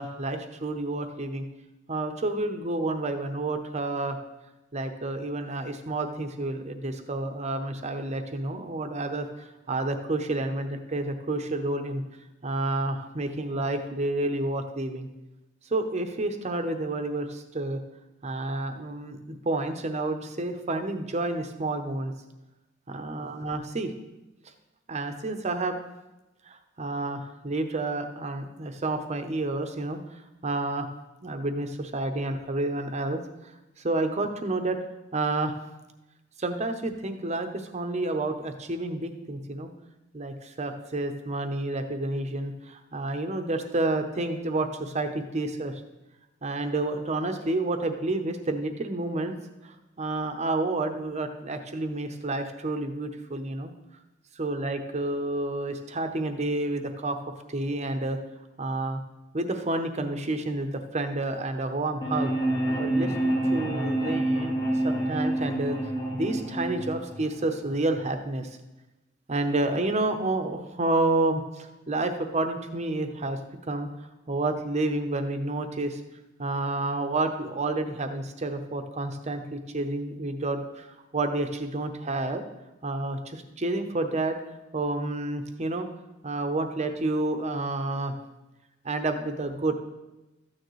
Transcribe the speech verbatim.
life truly worth living. Uh, so we'll go one by one. What uh, like uh, even uh, small things we will discover. Uh, means I will let you know what other are the crucial element that plays a crucial role in uh, making life re- really worth living. So if we start with the very first uh, uh, um, points, and I would say finding joy in small moments. Uh, see, uh, since I have uh, lived uh, um, some of my years, you know, uh, uh, between society and everyone else. So I got to know that uh, sometimes we think life is only about achieving big things, you know, like success, money, recognition. Uh, you know, that's the thing what society teaches us. And uh, what- honestly, what I believe is the little moments uh, are what, what actually makes life truly beautiful, you know. So, like uh, starting a day with a cup of tea and uh, uh, with a funny conversation with a friend uh, and a warm hug, or listening to rain sometimes, and uh, these tiny jobs gives us real happiness. And uh, you know, oh, oh, life, according to me, has become worth living when we notice uh, what we already have instead of what constantly chasing we don't, what we actually don't have. Uh, just chasing for that, um, you know, uh, won't let you uh, end up with a good.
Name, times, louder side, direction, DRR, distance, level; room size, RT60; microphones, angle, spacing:
voice 1, 0.0-1.4 1.9-4.2 4.7-12.0 12.4-15.1 15.7-17.8 18.2-22.1 22.9-23.9 24.9-25.8 26.4-30.9 31.2-34.8 35.1-35.5 36.4-39.7 40.1-45.8 46.4-49.3 49.6-53.7 54.3-57.2 57.5-58.2 58.6-59.0 59.3-62.3 62.8-65.8 66.1-68.6 69.3-73.4 73.7-76.0 76.4-82.4 82.8-84.4 84.7-85.9 86.2-88.1 88.8-89.8, right 2 dB, 35° right, 6 dB, 0.8 m, -30 dB
sound 1, 62.0-68.0, right 1 dB, 25° left, 1.3 m, -28 dB
13.5 x 9.2 x 3.2 m, 1.0 s
head